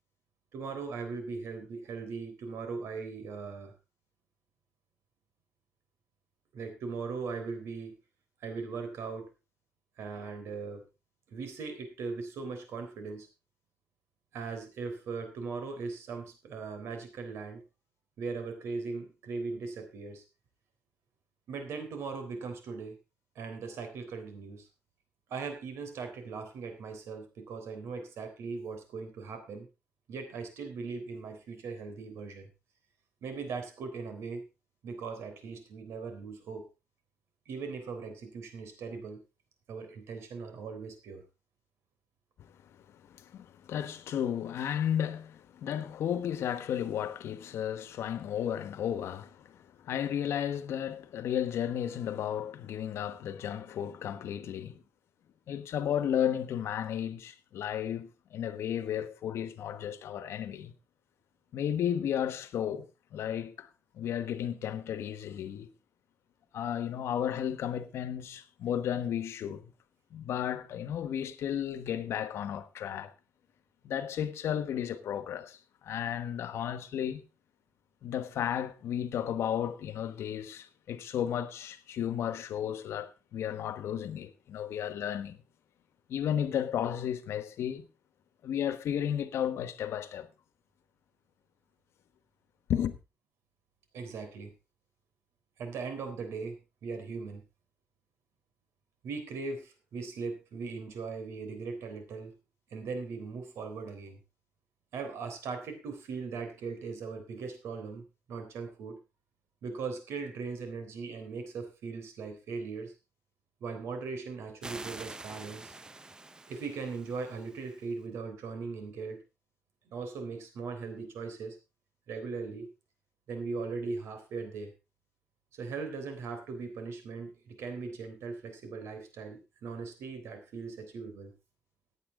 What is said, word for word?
Tomorrow I will be healthy. Healthy. Tomorrow I uh, like tomorrow I will be. I will work out, and uh, we say it uh, with so much confidence, as if uh, tomorrow is some uh, magical land where our craving craving disappears. But then tomorrow becomes today, and the cycle continues. I have even started laughing at myself because I know exactly what's going to happen, yet I still believe in my future healthy version. Maybe that's good in a way because at least we never lose hope. Even if our execution is terrible, our intention are always pure. That's true, and that hope is actually what keeps us trying over and over. I realized that a real journey isn't about giving up the junk food completely. It's about learning to manage life in a way where food is not just our enemy. Maybe we are slow, like we are getting tempted easily. Uh, you know, our health commitments more than we should, but you know, we still get back on our track. That's itself it is a progress. And honestly, the fact we talk about you know this, it's so much humor shows that we are not losing it. You know, we are learning. Even if that process is messy, we are figuring it out by step by step. Exactly. At the end of the day, we are human. We crave, we slip, we enjoy, we regret a little, and then we move forward again. I've uh, started to feel that guilt is our biggest problem, not junk food, because guilt drains energy and makes us feel like failures, while moderation actually gives us balance. If we can enjoy a little treat without drowning in guilt and also make small healthy choices regularly, then we already halfway there. So health doesn't have to be punishment, it can be gentle, flexible lifestyle, and honestly that feels achievable.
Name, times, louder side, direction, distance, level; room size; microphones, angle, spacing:
voice 1, 0.5-3.7 6.5-7.9 8.4-9.3 10.0-10.8 11.3-13.3 14.3-17.6 18.2-20.2 21.5-23.0 23.4-24.7 25.3-29.7 30.1-32.5 33.2-34.4 34.8-36.7 37.5-39.2 39.7-41.2 93.9-94.5 95.6-97.4 99.0-102.3 102.7-104.2 104.9-109.0 109.6-112.9 113.6-115.7 116.5-119.2 119.9-121.6 122.1-122.7 123.3-124.7 125.5-131.3, right 4 dB, 90° right, 3.6 m, -39 dB
voice 2, 43.1-54.8 55.5-60.7 61.5-63.7 63.9-65.7 66.5-69.7 70.1-73.1 73.8-77.2 78.0-85.4 86.1-87.9 88.4-90.3 92.7-93.0, left 9 dB, 85° left, 1.2 m, -33 dB
sound 1, 114.6-117.9, right 2 dB, 15° right, 0.6 m, -46 dB
15.5 x 9.3 x 3.7 m
cardioid pair, 120°, 4 cm